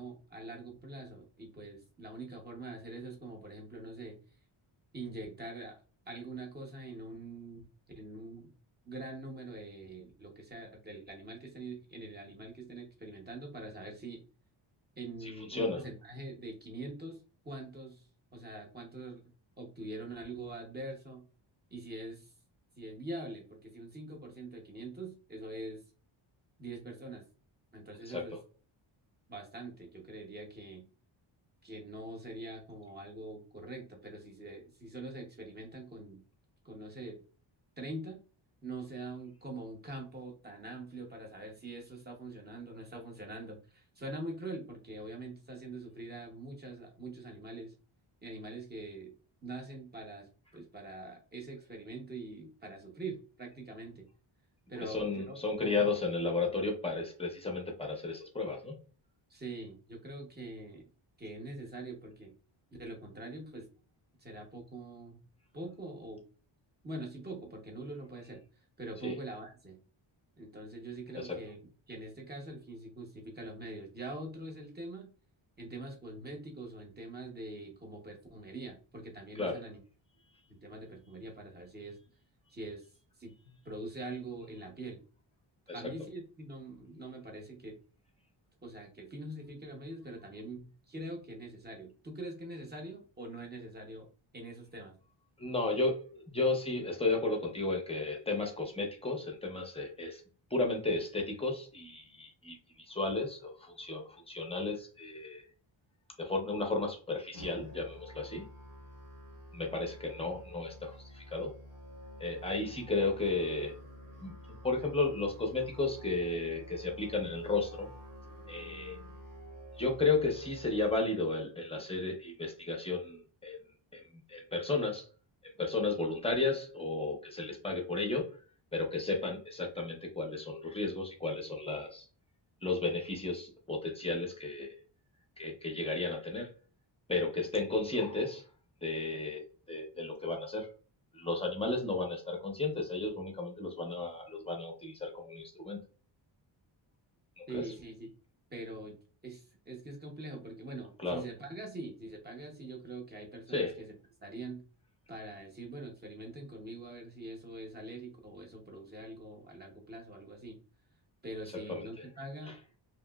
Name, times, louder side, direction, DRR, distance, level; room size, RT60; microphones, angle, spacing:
voice 1, 0.0-4.2 4.9-7.7 7.9-8.5 8.9-14.2 15.0-18.0 18.3-21.3 21.7-22.3 22.8-25.8 26.6-27.3 27.7-28.4 29.3-30.9 31.6-36.2 36.6-37.2 37.8-38.2 38.6-47.7 48.2-49.1 49.4-54.1 54.7-55.9 59.3-60.9 61.2-62.3 62.8-63.7 64.2-65.2 65.5-66.2 66.8-68.4 68.8-69.8 70.4-71.6 71.9-75.1 75.6-79.8 80.5-82.0 82.5-82.9 83.2-85.0 85.7-87.8 88.6-94.1 94.3-95.0 147.5-148.1 148.5-149.0 149.2-153.9 154.2-154.7 155.1-160.6 161.2-162.6, right 2 dB, 20° right, 1 dB, 0.8 m, -44 dB
voice 2, 15.2-15.8 28.1-28.2 54.8-58.8 69.0-69.2 71.1-71.4 79.3-79.6 85.7-85.9 95.4-100.2 100.5-105.4 106.2-108.4 109.5-111.5 112.2-113.7 114.2-114.3 114.6-117.9 118.5-119.0 119.8-123.6 123.9-125.1 125.4-128.3 128.7-132.1 132.6-134.8 135.4-136.5 137.1-138.4 138.8-140.7 141.1-145.8 147.4-147.6 151.0-151.2 153.5-153.8 161.5-162.0, left 3 dB, 10° left, 1 dB, 0.6 m, -33 dB
Musical instrument, 107.3-120.9, equal, 45° right, 1.1 m, -49 dB
2.9 x 2.9 x 2.3 m, 0.37 s
wide cardioid pair, 160°, 48 cm